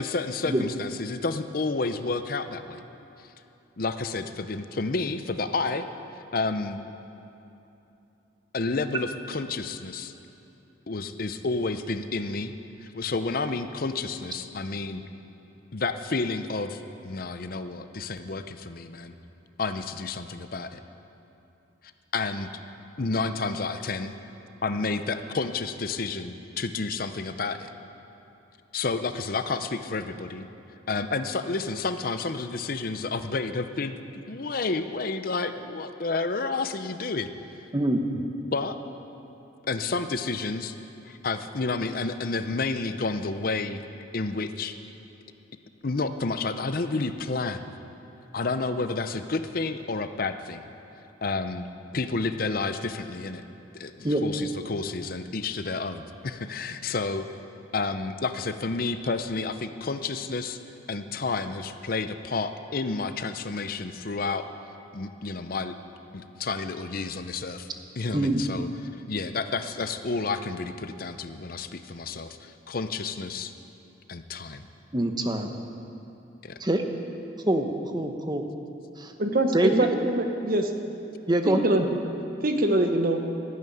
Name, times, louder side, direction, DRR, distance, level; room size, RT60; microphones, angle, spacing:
voice 1, 0.0-2.8 3.8-5.9 6.3-6.8 8.5-10.1 10.9-12.5 12.8-15.0 15.7-19.2 19.6-20.8 22.1-22.5 23.0-24.1 24.6-27.7 28.7-30.5 30.9-37.3 38.5-38.8 39.7-40.7 41.1-43.8 44.1-44.8 45.8-47.7 48.3-50.7 51.2-51.7 51.9-53.4 53.7-57.3 57.7-60.6 60.9-64.5 64.9-65.7 66.1-67.7 68.0-68.7 69.1-73.5 74.1-74.7 76.4-76.6, left 3 dB, 50° left, 10 dB, 0.7 m, -30 dB
voice 2, 68.1-68.4 74.9-75.5 76.6-76.8 77.5-77.7 77.9-78.4 79.0-79.1 79.5-79.9 81.3-81.6, right 1 dB, 20° right, 5 dB, 1.0 m, -24 dB
voice 3, 79.2-80.7 81.5-81.8 82.4-83.2, right 1 dB, 50° right, 6 dB, 1.1 m, -24 dB
12.5 x 11.5 x 9.2 m, 2.9 s
head